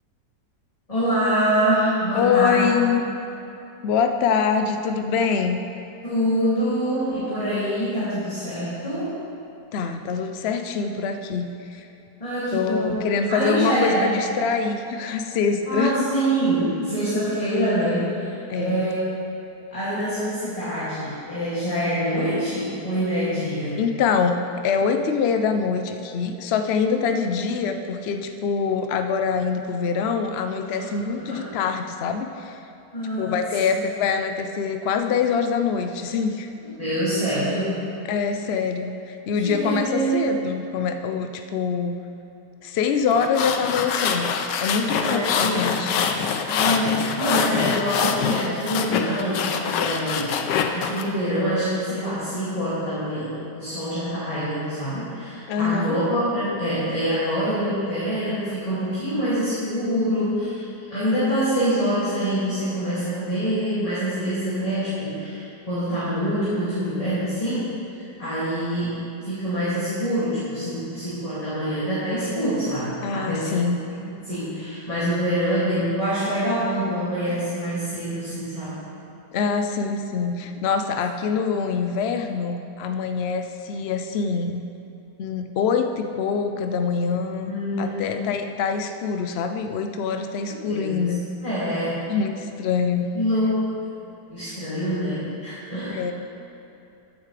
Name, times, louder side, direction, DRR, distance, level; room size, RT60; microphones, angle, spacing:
voice 1, 0.9-2.9 6.0-9.2 12.2-13.0 13.3-14.1 15.7-19.0 19.7-23.8 26.9-27.0 30.8-30.9 31.2-31.5 32.9-33.8 36.6-37.9 39.4-40.3 44.8-45.9 46.5-50.3 50.7-60.6 60.9-67.7 68.2-73.5 74.0-78.8 87.5-88.3 90.4-91.0 91.4-92.0 93.1-93.6 94.3-96.0, equal, 20° left, -12 dB, 2.5 m, -25 dB
voice 2, 2.1-3.0 3.8-5.6 9.7-11.9 12.5-16.0 18.5-18.9 23.8-32.6 33.2-36.5 38.1-42.0 42.6-46.0 55.5-56.0 73.0-73.8 79.3-84.6 85.2-91.2 92.1-93.1 94.5-94.6 95.9-96.1, left 6 dB, 70° left, 6 dB, 0.6 m, -24 dB
sound 1, 43.1-51.0, left 6 dB, 90° left, 1.3 m, -25 dB
14.0 x 8.5 x 3.3 m, 2.8 s
omnidirectional pair, 1.8 m